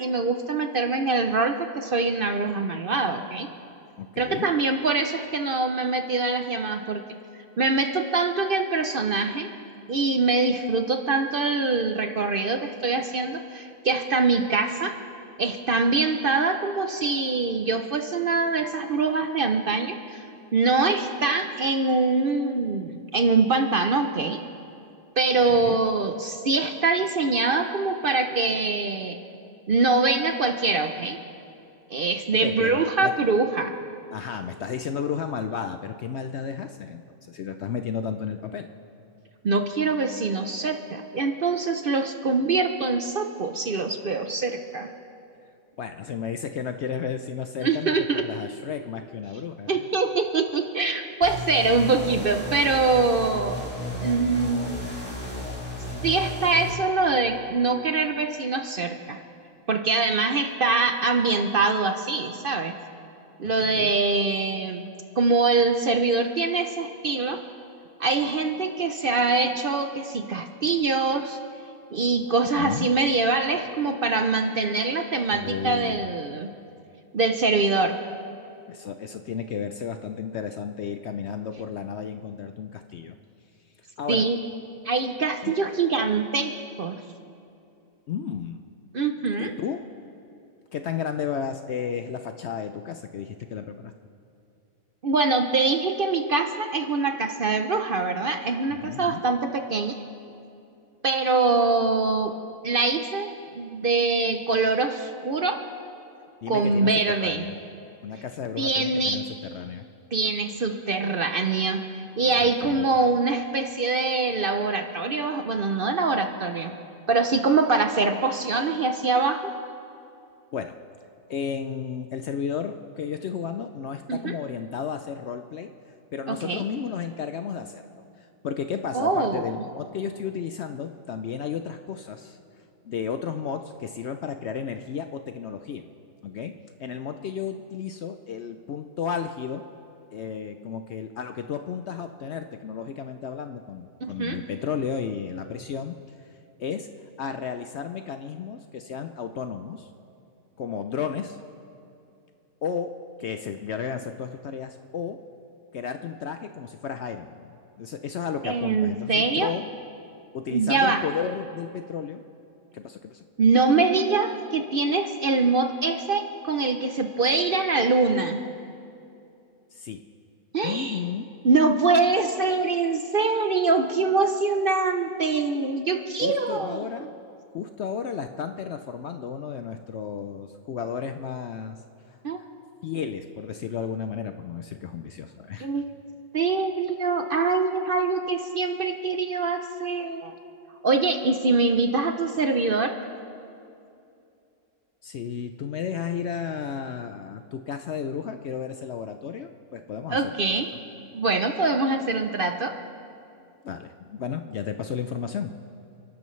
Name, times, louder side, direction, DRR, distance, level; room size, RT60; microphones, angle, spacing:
voice 1, 0.0-3.5 4.2-7.0 7.6-9.5 9.9-15.0 15.4-20.3 20.5-24.4 25.2-29.2 29.7-31.2 31.9-33.7 39.4-44.9 47.6-48.3 49.7-53.6 54.0-54.7 56.0-59.2 59.7-62.8 63.4-64.8 65.2-67.4 68.0-71.4 71.9-76.5 77.1-78.0 84.1-84.4 84.8-87.0 88.9-89.5 95.0-99.9 101.0-102.4 102.6-105.6 106.5-107.4 108.6-109.2 110.1-111.8 112.2-116.7 117.1-119.5 124.1-124.3 126.3-126.6 128.9-129.5 144.0-144.4 158.4-159.5 160.5-161.0 163.4-168.4 170.5-171.0 171.4-177.1 182.2-182.4 185.6-186.0 186.3-190.3 190.8-193.0 200.1-200.7 201.1-202.8, right 3 dB, 50° right, 6 dB, 0.7 m, -24 dB
voice 2, 4.0-4.5 25.5-25.8 32.4-33.1 34.1-38.7 45.8-49.8 63.6-63.9 72.5-72.9 75.3-76.1 78.7-83.2 84.0-84.3 85.4-85.5 88.1-88.6 89.4-89.8 90.7-93.9 98.8-99.2 106.4-107.5 108.0-109.8 112.2-113.1 120.5-120.7 121.3-125.7 126.1-127.8 128.4-132.4 132.8-135.9 136.2-136.5 136.8-139.6 140.1-145.9 146.6-146.9 147.2-149.9 150.6-151.4 152.6-152.9 153.2-155.2 155.7-159.6 160.3-162.2 162.7-163.2 169.7-170.0 170.6-171.3 176.2-177.1 177.5-181.8 182.8-185.7 195.0-200.6 203.6-205.5, left 7 dB, 65° left, 8 dB, 0.7 m, -33 dB
sound 1, 51.2-56.7, left 1 dB, 5° left, 2.2 m, -34 dB
29.5 x 12.0 x 3.2 m, 2.6 s
omnidirectional pair, 1.5 m